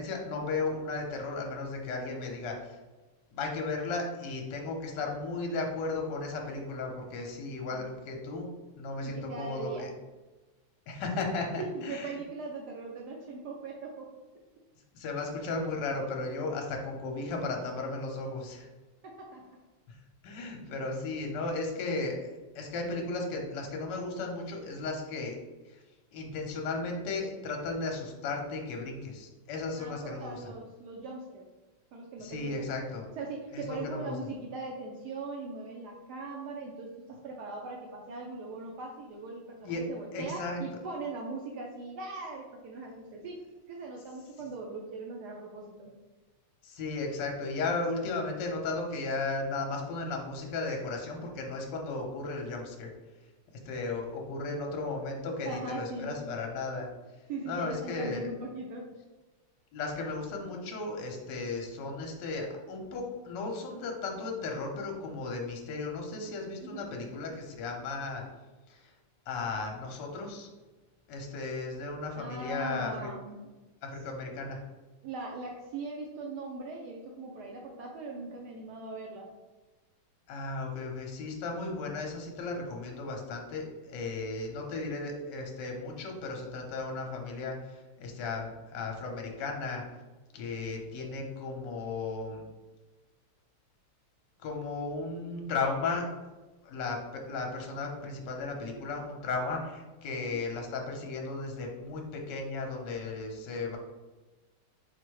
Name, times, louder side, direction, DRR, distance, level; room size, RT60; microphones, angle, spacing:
voice 1, 0.0-2.8 3.3-8.5 8.8-9.9 10.9-12.2 14.9-18.7 20.2-25.3 25.7-25.8 26.1-30.5 32.2-33.1 33.5-34.1 39.6-39.8 40.1-40.6 43.1-43.2 46.6-52.9 53.6-56.9 57.4-58.3 59.7-68.2 68.7-68.9 69.3-70.5 71.1-73.1 73.8-74.6 80.3-89.8 90.3-92.4 94.4-96.0 96.6-103.8, left 3 dB, 65° left, 1 dB, 1.3 m, -35 dB
voice 2, 9.0-9.9 11.6-14.1 19.0-19.6 20.8-21.0 29.8-31.5 31.9-32.7 33.2-45.9 55.4-56.1 57.3-58.9 66.6-66.9 72.2-73.4 75.0-79.3 100.2-100.5, right 3 dB, 90° right, -1 dB, 0.8 m, -40 dB
4.6 x 2.1 x 4.6 m, 1.2 s
omnidirectional pair, 2.4 m